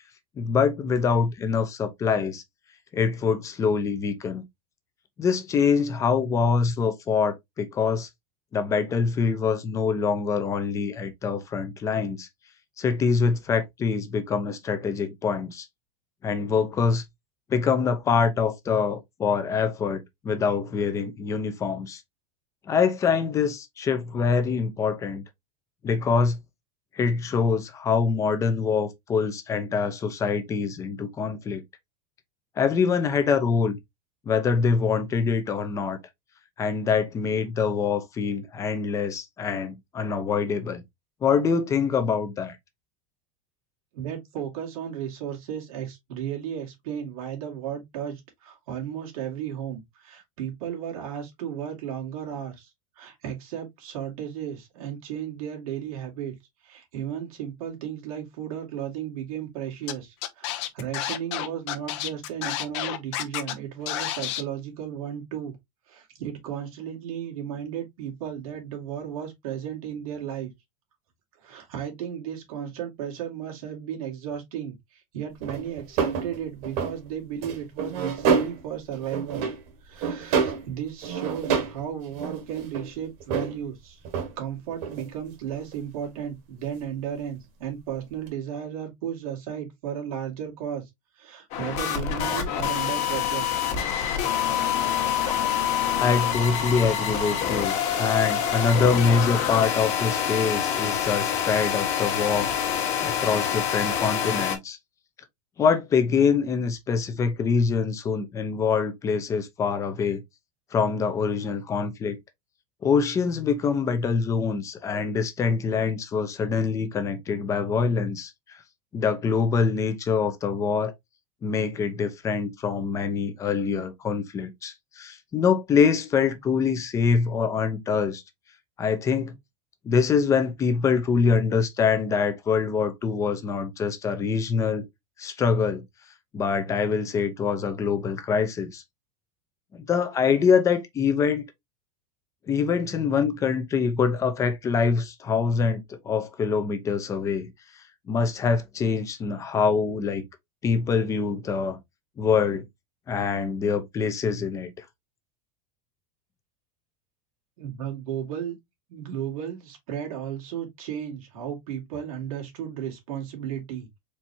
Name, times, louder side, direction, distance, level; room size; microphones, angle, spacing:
voice 1, 0.4-2.4 2.9-4.4 5.2-8.1 8.5-12.3 12.8-15.7 16.2-17.0 17.5-22.0 22.7-25.2 25.8-26.4 26.9-31.6 32.6-33.8 34.3-36.0 36.6-40.8 41.2-42.6 95.9-102.5 103.0-104.8 105.6-110.2 110.7-112.2 112.8-118.6 118.9-120.9 121.4-128.2 128.8-129.3 129.8-134.8 135.2-135.8 136.3-138.8 139.7-141.4 142.5-147.5 148.1-150.2 150.6-151.8 152.2-152.6 153.1-154.7, left 5 dB, 15° left, 0.7 m, -24 dB
voice 2, 43.9-52.7 53.0-56.3 56.6-65.5 65.9-70.5 71.4-79.5 79.8-84.0 84.4-90.9 91.2-93.5 94.6-94.7 157.6-158.6 158.9-164.0, right 9 dB, 90° right, 2.2 m, -34 dB
Scratching (performance technique), 59.9-60.0 60.2-63.5 63.9-64.4, left 12 dB, 55° left, 0.8 m, -30 dB
sound 1, 75.4-77.0 77.4-78.7 79.0-79.7 80.0-80.7 81.0-81.8 82.1-83.6 84.0-84.3 84.7-85.1 85.7-85.8 88.3-88.4, right 6 dB, 45° right, 1.3 m, -28 dB
sound 2, 91.5-104.6, left 9 dB, 40° left, 1.3 m, -26 dB
4.5 x 3.3 x 2.7 m
supercardioid pair, 170°, 18 cm